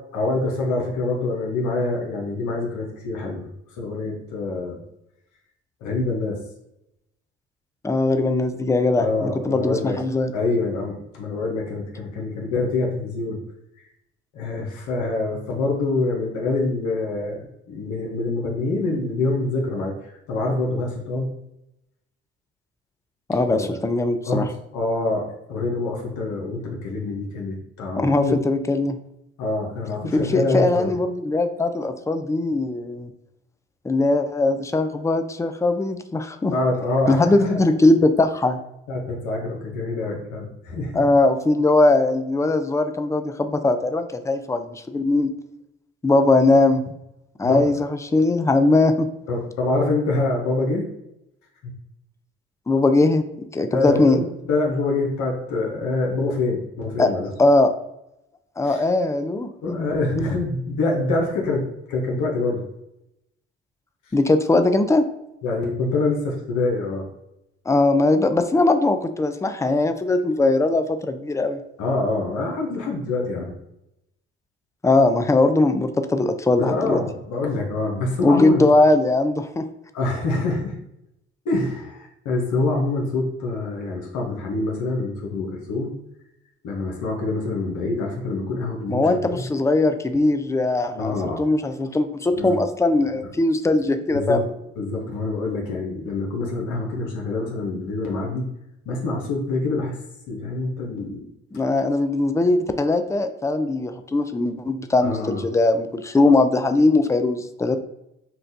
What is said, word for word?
عوائد السد على فكره برضه انا ليه معايا يعني ليه معايا ذكريات كتير حلوه، مثلا اغنيه آه، غريب الناس. اه غريبة الناس دي يا جدع، انا كنت اه برضو موعد بسمعها وانا ماك، صغير. ايوه يا عم ما انا موعد ماك كانت كانت كانت كانت دايما بتيجي على التلفزيون. آه، ف فبرضه من الاغاني ال- من من المغنيين اللي ليهم ذكرى معايا. طب عارف برضه بقى سلطان؟ اه بقى ولا سلطان جامد بصراحة. اه اه اغنيه وقف انت وانت بتكلمني دي كانت ما على هو انت طول. بتكلم. اه كانت على طول في في في شغاله اغاني برضه اللي هي بتاعت الاطفال دي، اللي هي شخبط شخابيط اه اه لحد دلوقتي فاكر الكليب بتاعها. لا كانت عجبة كانت جميلة أوي فعلا. آه وفي اللي هو الولد الصغير اللي كان بيقعد يخبط على، تقريبا كانت هايفة ولا مش فاكر مين. بابا نام، عايز طب اخش الحمام. طب طب عارف انت بابا جه؟ بابا جه، ك- كانت لا بتاعت مين؟ لا لا مش بابا جه بتاعت آه بابا فين؟ بابا فين اه معلش. اه, آه قالوا. آه، دي دي على فكرة كانت كانت كانت وقتي برضه. دي كانت في وقتك انت؟ يعني كنت أنا لسه في ابتدائي اه. اه ما يبقى- بس انا برضه كنت بسمعها، يعني هي فضلت مفيرالة فترة كبيرة قوي. اه اه لحد لحد دلوقتي يعني. اه ما هي برضه مرتبطة بالأطفال بس لحد دلوقتي. اه بقول لك اه بس هو وجده عموما عالي عنده. بس هو عموما صوت آه، يعني صوت عبد الحليم مثلا صوت ام كلثوم لما بسمعه كده مثلا من بعيد على فكره لما يكون قهوه ما بالليل هو انت مشغلين. بص، صغير كبير، آه، عصرتهم اه مش عصرتهم، صوتهم بز- اصلا فيه نوستالجيا كده فعلا. بالظبط بالظبط ما انا بقول لك يعني لما يكون مثلا قهوه كده مشغلاه مثلا بالليل وانا معدي بسمع صوت زي كده بحس فاهم انت ال... ما انا بالنسبه لي ثلاثه فعلا بيحطونا في المود بتاع النوستالجيا اه ده: ام كلثوم وعبد الحليم وفيروز، ثلاثه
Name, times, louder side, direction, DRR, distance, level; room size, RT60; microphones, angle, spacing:
voice 1, 0.1-3.5 3.8-4.8 5.8-6.4 9.0-10.0 10.3-13.4 14.3-19.9 20.3-21.3 23.5-23.8 24.3-28.3 29.4-30.9 36.5-37.6 38.9-41.0 47.4-47.7 49.3-50.9 51.6-51.7 53.7-57.3 58.6-58.8 59.6-62.6 65.4-67.1 71.8-73.5 76.6-78.7 79.9-80.8 81.4-85.9 86.6-89.4 91.0-91.4 92.4-92.6 92.9-93.1 94.1-94.4 94.8-98.5 98.9-100.0 100.3-101.3 105.0-105.4, left 2 dB, 75° left, 0 dB, 0.9 m, -25 dB
voice 2, 7.8-10.3 23.3-24.5 28.0-29.0 30.1-33.1 33.8-36.5 37.1-38.6 40.9-45.3 46.0-46.8 47.4-47.8 48.0-49.1 52.7-53.2 53.5-54.2 57.0-57.1 57.4-57.7 58.6-59.8 64.1-65.0 67.7-71.6 74.8-77.0 78.2-79.7 88.9-94.4 101.5-107.8, left 2 dB, 10° left, 8 dB, 0.4 m, -20 dB
5.7 x 2.3 x 2.7 m, 0.84 s
hypercardioid pair, 55°, 29 cm